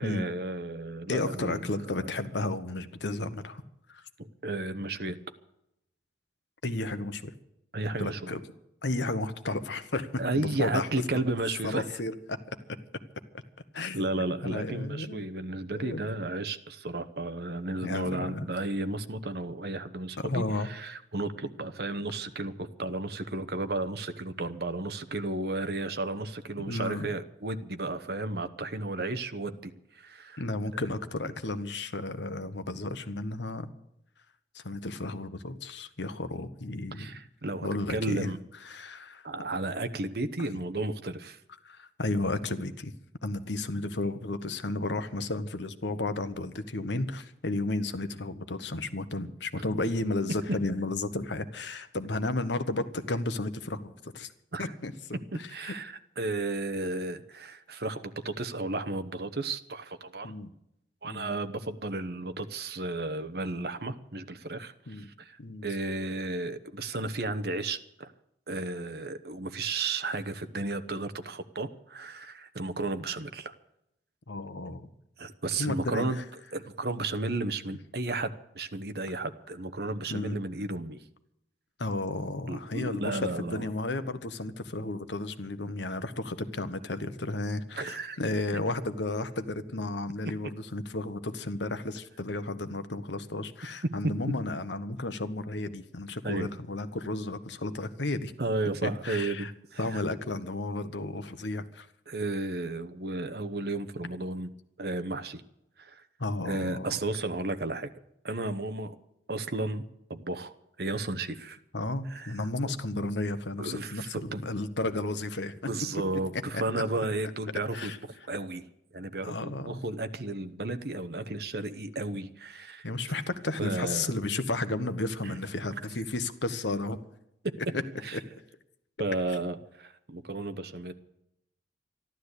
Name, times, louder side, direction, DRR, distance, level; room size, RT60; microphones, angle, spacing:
voice 1, 0.0-2.1 4.4-5.2 7.7-8.3 10.2-11.8 13.9-30.4 36.9-38.4 39.2-41.4 54.5-54.7 55.5-60.3 61.0-65.4 65.6-68.1 68.5-73.5 75.2-76.2 76.5-81.0 82.5-83.7 87.7-88.2 96.2-96.5 98.4-100.0 102.1-104.5 104.8-105.4 105.8-106.0 106.4-107.9 108.2-108.9 109.3-109.8 110.1-110.5 110.8-111.6 112.1-112.3 113.6-114.4 115.7-117.9 118.3-118.6 118.9-122.9 123.6-124.1 125.2-125.4 128.0-128.2 129.0-130.9, right 2 dB, 60° right, 9 dB, 1.0 m, -33 dB
voice 2, 1.1-3.6 3.9-4.0 6.6-7.3 8.0-8.4 8.8-10.9 11.6-12.1 13.7-14.0 14.4-15.2 15.7-16.0 17.8-18.5 20.2-20.7 26.7-27.1 30.4-33.7 34.5-37.1 37.6-38.3 38.6-39.3 40.4-40.5 41.6-42.9 43.2-54.3 54.6-55.7 60.2-60.5 61.0-61.3 64.9-65.1 65.4-65.7 74.3-74.9 75.6-76.2 80.1-80.3 81.8-98.3 98.8-99.5 99.8-101.9 106.2-107.0 111.7-115.6 117.7-118.0 119.2-119.8 122.8-127.0 128.1-128.2, left 2 dB, 75° left, 11 dB, 1.2 m, -33 dB
13.0 x 12.0 x 8.3 m, 0.79 s
head